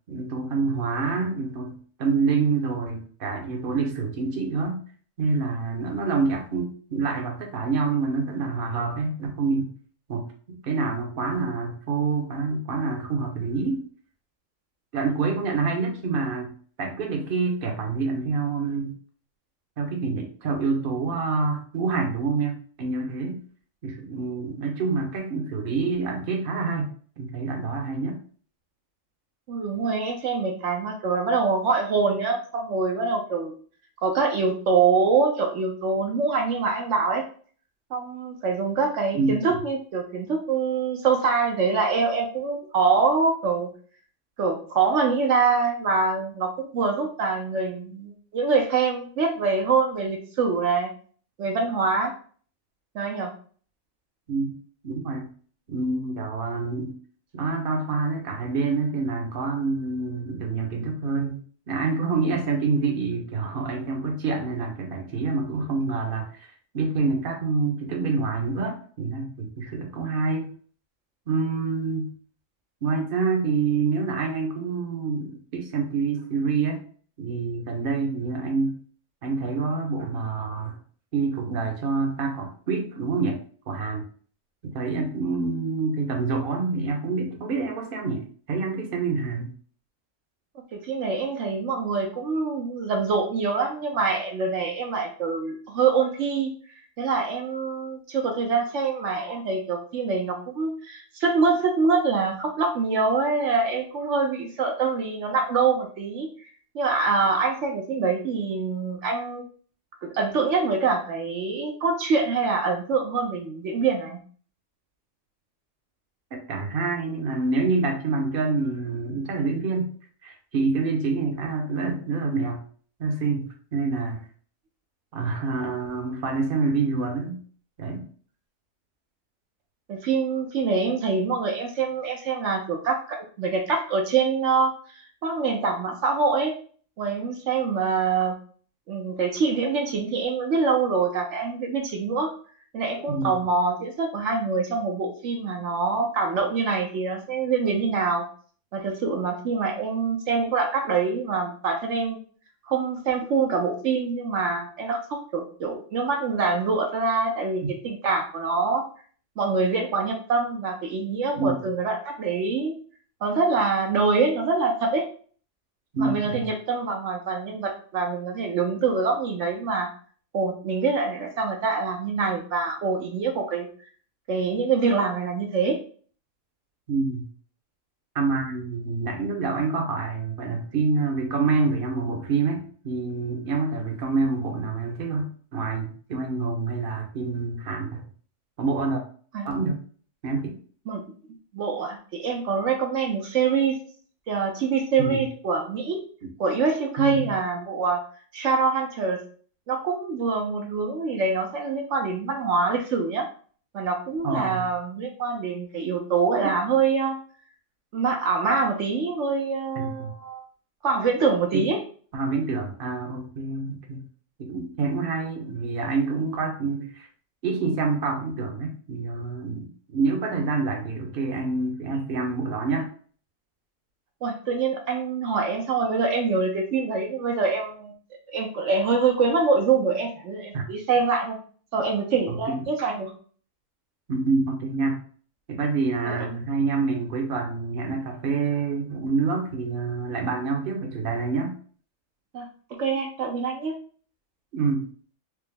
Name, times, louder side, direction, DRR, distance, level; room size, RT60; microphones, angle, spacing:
voice 1, 0.1-4.8 5.2-9.7 10.1-13.8 14.9-16.5 16.8-18.9 19.8-23.4 23.8-26.9 27.2-28.2 39.1-39.6 54.3-54.5 54.8-55.3 55.7-56.9 57.3-61.4 61.7-70.5 71.3-72.1 72.8-76.8 77.2-78.8 79.2-80.8 81.1-83.4 83.7-84.0 84.6-89.5 116.3-119.9 120.2-122.6 123.0-124.2 125.1-127.4 127.8-128.0 143.1-143.4 157.6-157.7 161.3-161.6 165.9-166.5 176.9-177.2 178.1-188.1 188.6-189.0 189.4-189.8 190.2-190.6 195.0-195.3 196.2-196.3 197.0-197.3 204.2-204.7 209.8-210.1 211.5-211.7 212.1-214.0 214.4-217.1 217.4-222.9 230.5-230.6 232.3-232.6 234.1-235.0 235.5-241.5 244.5-244.9, right 4 dB, 50° right, 2 dB, 0.9 m, -27 dB
voice 2, 29.5-33.6 34.0-37.2 37.9-43.7 44.4-50.9 51.4-52.1 52.9-53.3 90.7-96.5 97.0-106.3 106.7-109.4 110.0-114.2 129.9-136.5 137.0-138.4 138.9-142.3 142.7-148.3 148.7-152.2 152.6-158.9 159.4-162.7 163.2-165.0 166.0-169.9 170.3-173.7 174.3-175.8 189.3-189.5 190.9-191.1 191.5-193.8 194.3-196.0 196.4-198.0 198.3-199.2 199.7-203.3 203.7-207.2 207.9-210.4 210.8-211.8 224.2-227.9 228.3-231.4 231.7-233.1 236.0-236.4 242.3-243.8, right 4 dB, 75° right, 2 dB, 1.0 m, -25 dB
4.7 x 2.0 x 3.3 m, 0.43 s
omnidirectional pair, 1.3 m